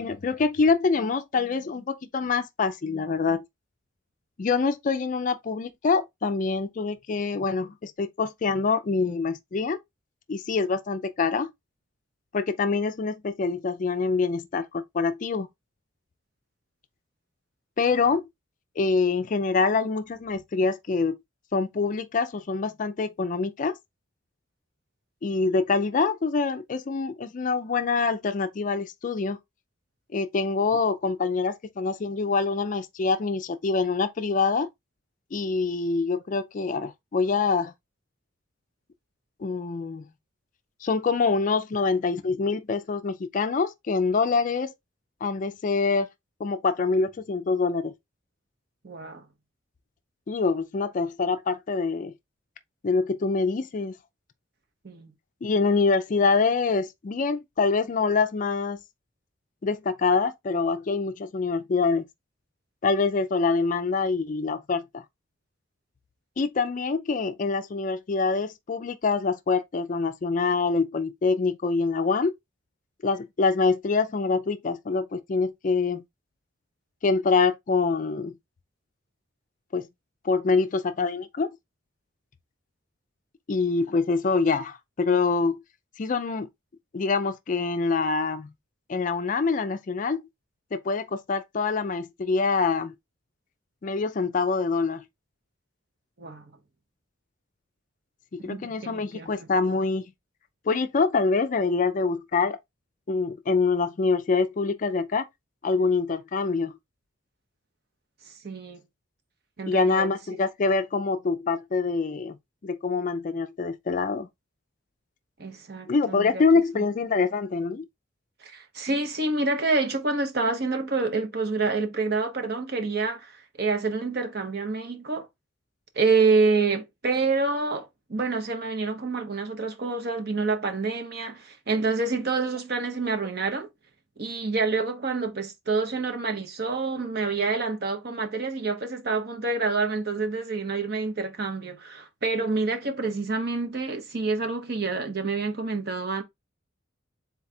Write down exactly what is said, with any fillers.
Creo que aquí la tenemos tal vez un poquito más fácil, la verdad. Yo no estoy en una pública, también tuve que, bueno, estoy costeando mi maestría y sí, es bastante cara, porque también es una especialización en bienestar corporativo. Pero eh, en general hay muchas maestrías que son públicas o son bastante económicas y de calidad, o sea, es, un, es una buena alternativa al estudio. Eh, tengo compañeras que están haciendo igual una maestría administrativa en una privada y yo creo que, a ver, voy a... Um, son como unos noventa y seis mil pesos mexicanos, que en dólares han de ser como cuatro mil ochocientos dólares. Wow. Digo, es una tercera parte de, de lo que tú me dices. Sí. Y en universidades, bien, tal vez no las más destacadas, pero aquí hay muchas universidades. Tal vez eso, la demanda y la oferta. Y también que en las universidades públicas, las fuertes, la Nacional, el Politécnico y en la U A M, las, las maestrías son gratuitas, solo pues tienes que, que entrar con, pues, por méritos académicos. Y pues eso ya, pero sí son, digamos que en la, en la UNAM, en la Nacional, te puede costar toda la maestría medio centavo de dólar. Wow. Sí, creo que en eso México está muy... Por eso tal vez deberías de buscar en las universidades públicas de acá algún intercambio. Sí. Y ya nada más tendrás que ver como tu parte de, de cómo mantenerte de este lado. Exacto. Digo, podría ser una experiencia interesante, ¿no? Sí, sí, mira que de hecho cuando estaba haciendo el, el, posgra, el pregrado, perdón, quería eh, hacer un intercambio a México. Eh, pero bueno, se me vinieron como algunas otras cosas, vino la pandemia, entonces sí, todos esos planes se me arruinaron y ya luego cuando pues todo se normalizó, me había adelantado con materias y yo pues estaba a punto de graduarme, entonces decidí no irme de intercambio, pero mira que precisamente sí es algo que ya, ya me habían comentado antes.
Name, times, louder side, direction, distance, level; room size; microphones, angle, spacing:
voice 1, 0.0-3.4 4.4-9.8 10.3-11.5 12.3-15.5 17.8-18.2 18.8-21.1 21.5-23.8 25.2-29.4 30.1-34.7 35.3-37.7 39.4-40.0 40.8-44.7 45.2-46.1 46.4-47.9 50.3-52.1 52.8-53.9 55.4-58.8 59.6-62.0 62.8-65.0 66.4-72.3 73.0-76.0 77.0-78.3 79.7-79.9 80.2-81.5 83.5-85.6 86.0-86.5 86.9-88.5 88.9-90.2 90.7-92.9 93.8-95.0 98.3-100.0 100.7-102.6 103.1-105.3 105.6-106.7 109.7-112.4 112.6-114.3 115.9-117.8, left 4 dB, 40° left, 0.4 m, -25 dB
voice 2, 48.8-49.2 54.8-55.1 96.2-96.5 98.4-99.5 108.2-108.8 109.6-110.1 115.4-116.4 116.7-116.8 118.4-125.3 125.9-133.7 134.2-146.2, right 3 dB, 50° right, 0.8 m, -27 dB
3.9 x 2.4 x 4.1 m
head